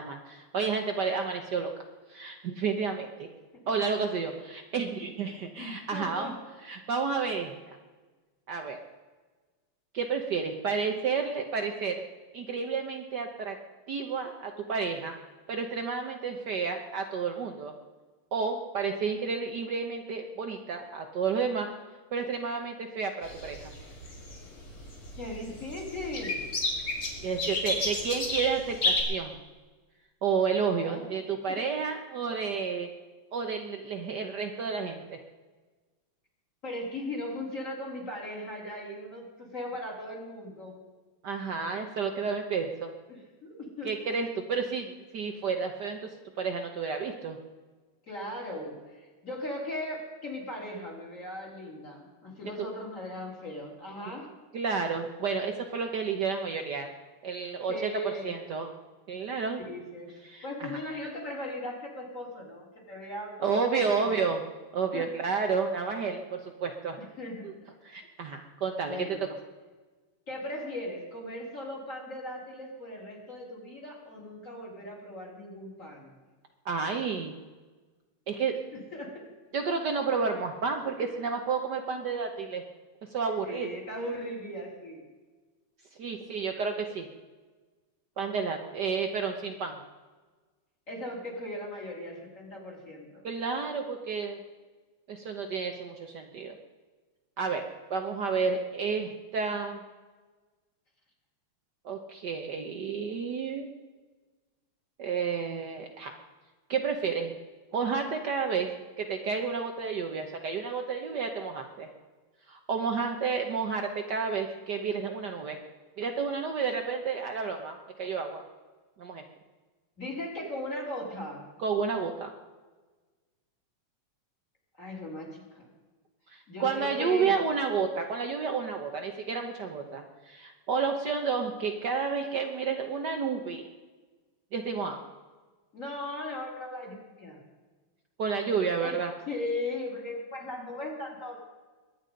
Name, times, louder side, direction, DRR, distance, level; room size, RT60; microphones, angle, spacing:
voice 1, 0.0-1.7 2.1-3.3 3.7-6.3 6.6-7.8 8.5-8.8 9.9-12.0 12.3-13.6 13.9-15.1 15.5-17.7 18.3-21.7 22.1-23.7 27.2-29.4 30.2-32.9 33.3-35.2 41.2-42.9 43.8-46.1 46.4-47.4 52.6-52.7 54.5-56.9 57.2-58.7 59.1-59.6 60.2-60.8 63.4-64.4 64.7-67.0 67.4-67.5 67.8-69.0 76.6-77.3 78.3-78.6 79.5-82.6 83.1-83.7 86.0-87.1 88.2-89.8 93.2-94.4 95.1-96.5 97.4-97.6 97.9-99.8 101.8-103.7 105.0-106.2 106.7-107.4 107.7-111.9 112.5-115.6 116.0-118.4 119.0-119.2 121.6-122.3 126.3-133.7 134.5-135.0 138.2-139.1, right 5 dB, 85° right, 4 dB, 0.9 m, -31 dB
voice 2, 5.6-6.4 25.2-26.4 30.8-31.1 31.4-31.6 32.3-32.4 36.6-40.8 43.1-43.9 48.1-54.3 57.4-58.3 59.7-60.1 60.4-64.2 64.9-65.2 67.0-67.5 68.8-69.2 70.3-76.1 78.9-79.3 83.4-85.0 90.9-93.3 120.0-121.4 124.8-125.7 126.5-127.4 135.7-137.4 138.8-139.0 139.3-141.4, left 1 dB, 25° left, 1 dB, 3.7 m, -38 dB
sound 1, 23.2-29.0, left 2 dB, 45° left, 3.5 m, -32 dB
22.5 x 9.4 x 5.2 m, 1.3 s
omnidirectional pair, 3.3 m